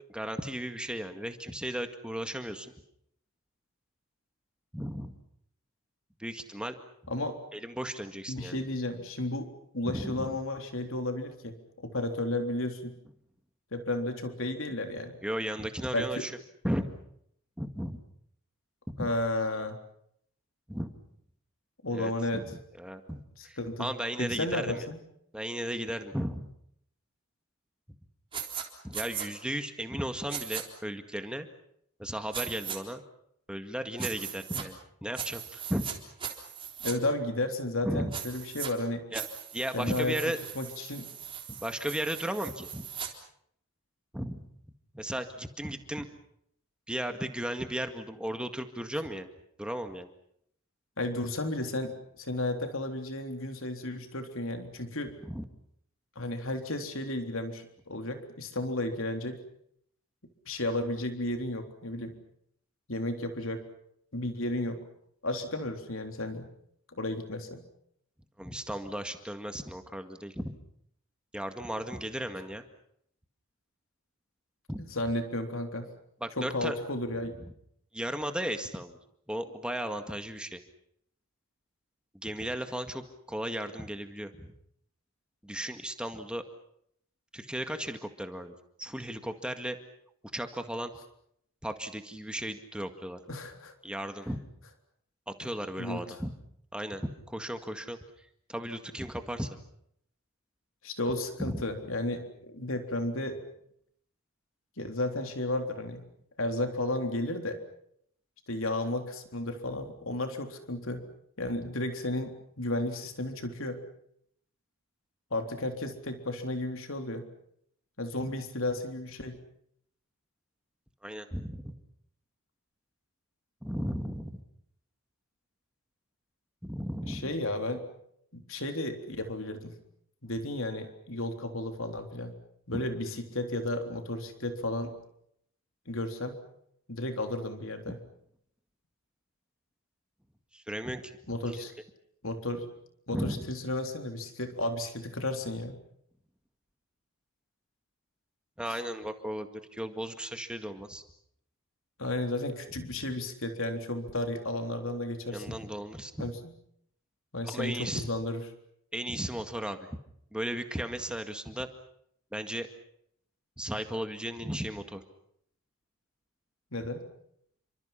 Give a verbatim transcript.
Garanti gibi bir şey yani ve kimseye de uğraşamıyorsun. Büyük ihtimal ama elin boş döneceksin bir yani. şey diyeceğim. Şimdi bu ulaşılamama şey de olabilir ki. Operatörler biliyorsun depremde çok da iyi değiller yani. Yo, yanındakini arayan Belki... açıyor. Ha. O evet. zaman evet. evet. Sıkıntı. Ama ben yine de Sen giderdim. Ya. Ben yine de giderdim. Ya yüzde yüz emin olsam bile öldüklerine, mesela haber geldi bana, öldüler, yine de giderdim yani. Ne yapacağım? Evet abi, gidersin zaten. Şöyle bir şey var hani. Ya, ya başka bir yerde için... başka bir yerde duramam ki. Mesela gittim gittim bir yerde güvenli bir yer buldum. Orada oturup duracağım ya. Duramam yani. Hayır, dursan bile sen senin hayatta kalabileceğin gün sayısı üç dört gün yani. Çünkü hani herkes şeyle ilgilenmiş olacak. İstanbul'la ilgilenecek. Bir şey alabilecek bir yerin yok. Ne bileyim. Yemek yapacak bir yerin yok. Açlıktan ölürsün yani sen de. Oraya gitmezsen. Ama İstanbul'da açlıktan ölmezsin, o kadar da değil. Yardım yardım gelir hemen ya. Zannetmiyorum kanka. Bak, çok kaotik olur ya. Yarımada ya İstanbul. O, o bayağı avantajlı bir şey. Gemilerle falan çok kolay yardım gelebiliyor. Düşün, İstanbul'da Türkiye'de kaç helikopter vardır? Full helikopterle, uçakla falan P U B G'deki gibi şey dropluyorlar. Yardım. Atıyorlar böyle havada. Aynen. Koşuyorsun koşuyorsun. Tabii loot'u kim kaparsa. İşte o sıkıntı. Yani depremde zaten şey vardır hani, erzak falan gelir de işte yağma kısmıdır falan. Onlar çok sıkıntı. Yani direkt senin güvenlik sistemin çöküyor. Artık herkes tek başına gibi bir şey oluyor. Yani zombi istilası gibi bir şey. Aynen. Şey ya, ben şey de yapabilirdim. Dedin yani yol kapalı falan filan. Böyle bisiklet ya da motosiklet falan görsem direkt alırdım bir yerde. Süremiyorsun ki. Motosiklet. Motor, motosiklet süremezsen de bisiklet, abi bisikleti kırarsın ya. Ha, aynen bak, olabilir. Yol bozuksa şey de olmaz. Aynen, zaten küçük bir şey bisiklet yani, çok dar alanlardan da geçersin. Yanından dolanırsın. Ama en iyisi, en iyisi motor abi. Böyle bir kıyamet senaryosunda bence sahip olabileceğin en iyi şey motor. Neden?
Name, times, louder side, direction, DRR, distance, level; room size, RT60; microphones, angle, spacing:
voice 1, 0.1-2.7 4.7-5.2 6.2-6.8 7.5-8.5 9.8-10.3 15.2-16.3 16.6-16.9 17.6-18.0 18.9-19.1 20.7-20.9 21.9-22.4 22.8-24.9 25.3-26.5 28.8-31.5 32.0-33.0 33.5-35.9 37.8-38.2 39.1-39.3 39.5-40.4 41.5-42.9 44.1-44.4 44.9-46.1 46.9-49.3 49.6-50.1 55.2-55.4 68.4-70.6 71.3-72.6 74.7-74.9 76.2-76.8 77.4-77.5 77.9-79.0 79.3-80.6 82.2-84.3 85.4-86.4 87.3-88.5 88.8-89.8 90.3-90.9 91.6-93.2 93.8-94.4 95.3-96.3 96.7-98.0 98.5-99.5 101.4-101.6 121.0-121.7 123.6-124.4 126.6-127.3 132.7-132.9 140.5-141.1 143.1-143.5 148.6-151.0 152.8-152.9 155.3-156.3 157.4-158.1 158.9-160.0 160.3-161.7 162.3-162.7 163.6-165.0, equal, 5° right, 7 dB, 1.9 m, -35 dB
voice 2, 7.1-7.4 8.3-9.5 9.7-12.9 13.7-15.2 15.9-16.3 19.0-19.8 21.8-22.4 23.4-23.9 24.2-25.0 36.8-39.0 39.7-40.2 40.6-41.1 51.0-55.1 56.2-59.4 60.5-62.2 62.9-63.6 64.1-64.8 65.2-66.5 67.0-67.6 74.9-75.9 76.4-77.4 93.3-93.7 95.8-96.0 100.8-103.4 104.8-106.0 106.4-107.6 108.5-111.0 111.4-113.8 115.3-117.3 118.0-119.4 127.1-127.8 128.3-129.7 130.2-132.3 132.7-134.9 135.9-136.4 136.9-138.0 141.3-141.7 142.2-142.7 143.1-145.8 152.0-155.6 156.2-156.4 157.3-158.4 166.7-167.0, left 1 dB, 70° left, 6 dB, 3.7 m, -33 dB
sound 1, 28.3-28.6 28.9-29.3 30.3-30.6 32.3-32.8 34.0-34.6 35.1-36.0 36.2-36.9 38.1-38.7 39.1-43.1, right 8 dB, 25° right, 3.8 m, -38 dB
29.5 x 26.0 x 5.8 m, 0.69 s
head